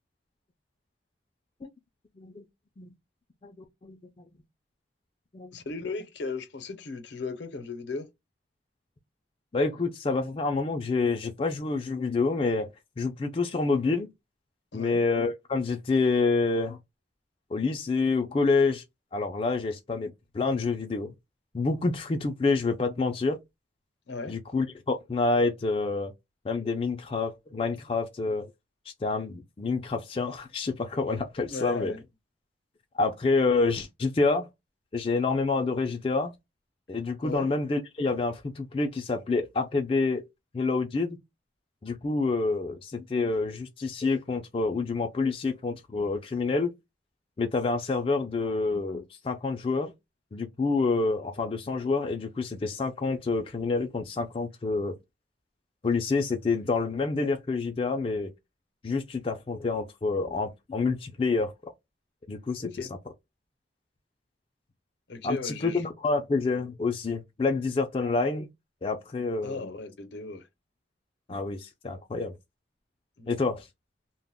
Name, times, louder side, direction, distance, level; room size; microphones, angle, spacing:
voice 1, 5.5-8.1 14.7-15.0 24.1-24.3 31.5-32.0 37.2-37.5 62.7-62.9 65.1-65.9 69.4-70.5 73.2-73.3, left 3 dB, 75° left, 0.6 m, -36 dB
voice 2, 9.5-14.1 14.7-16.8 17.5-18.8 19.1-21.1 21.5-23.4 24.3-26.1 26.4-28.5 29.0-31.9 33.0-34.5 34.9-36.3 36.9-40.2 40.5-41.2 41.8-46.7 47.4-49.9 50.3-55.0 55.8-58.3 58.8-61.7 62.3-62.7 65.2-68.5 68.8-69.7 71.3-72.4 73.3-73.7, left 3 dB, 30° left, 0.3 m, -28 dB
2.2 x 2.0 x 3.5 m
head